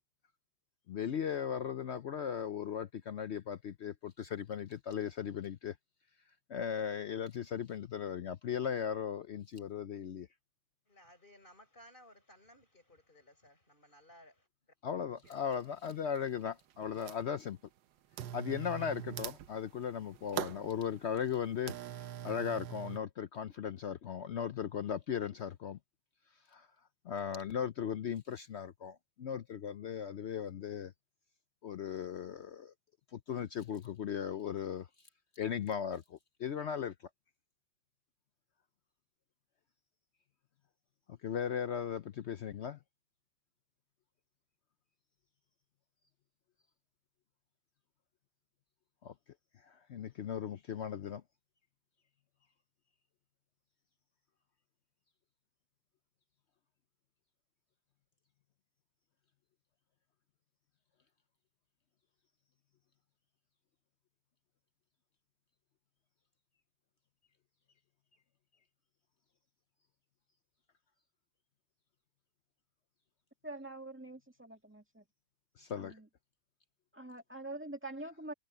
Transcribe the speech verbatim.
வெளிய வர்றதுனா கூட ஒரு வாட்டி கண்ணாடிய பார்த்துக்கிட்டு, பொட்டு சரி பண்ணிட்டு, தலைய சரி பண்ணிக்கிட்டு, அ எல்லாத்தையும் சரி பண்ணிட்டு தானே வரீங்க. அப்படியெல்லாம் யாரும் எந்திச்சு வருவதே இல்லையே! இல்ல அது நமக்கான ஒரு தன்னம்பிக்கை குடுக்குதுல்ல சார். நம்ம நல்லா அவ்வளோதான், அவ்வளோதான். அது அழகு தான். அவ்வளோதான். அதான் சிம்பிள். அது என்ன வேணா இருக்கட்டும். அதுக்குள்ள நம்ம போக வேண்டாம். ஒருவருக்கு அழகு வந்து அழகா இருக்கும். இன்னொருத்தருக்கு கான்ஃபிடன்ஸா இருக்கும். இன்னொருத்தருக்கு வந்து அப்பியரன்ஸா இருக்கும். ஆ இன்னொருத்தருக்கு வந்து இம்ப்ரெஷனா இருக்கும். இன்னொருத்தருக்கு வந்து அதுவே வந்து ஒரு புத்துணர்ச்சிய குடுக்கக்கூடிய ஒரு எனிக்மாவா இருக்கும். எது வேணாலும் இருக்கலாம். ஓகே. வேற யாராவது அத பத்தி பேசுறீங்களா? ஓகே. இன்னைக்கு இன்னொரு முக்கியமான தினம். சார் நான் ஒரு நியூஸ் சொல்லட்டுமா சார்? சொல்லுங்க. அ அதாவது இந்த கன்னியாகுமரி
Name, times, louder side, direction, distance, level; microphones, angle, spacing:
voice 1, 0.9-5.7 6.5-10.3 14.8-17.6 18.3-25.8 26.5-26.7 27.0-30.9 31.6-32.7 33.1-34.9 35.4-36.9 41.1-42.8 49.0-49.1 49.6-51.2 75.6-76.0, left 8 dB, 75° left, 0.6 m, -37 dB
voice 2, 10.9-14.5 15.2-15.5, equal, 25° left, 7.5 m, -60 dB
sound 1, 15.2-15.3 15.9-16.4 16.7-17.4 18.1-23.0, right 11 dB, 85° right, 1.5 m, -43 dB
voice 3, 73.4-75.0 75.8-76.1 76.9-78.3, right 2 dB, 5° right, 1.9 m, -45 dB
omnidirectional pair, 1.9 m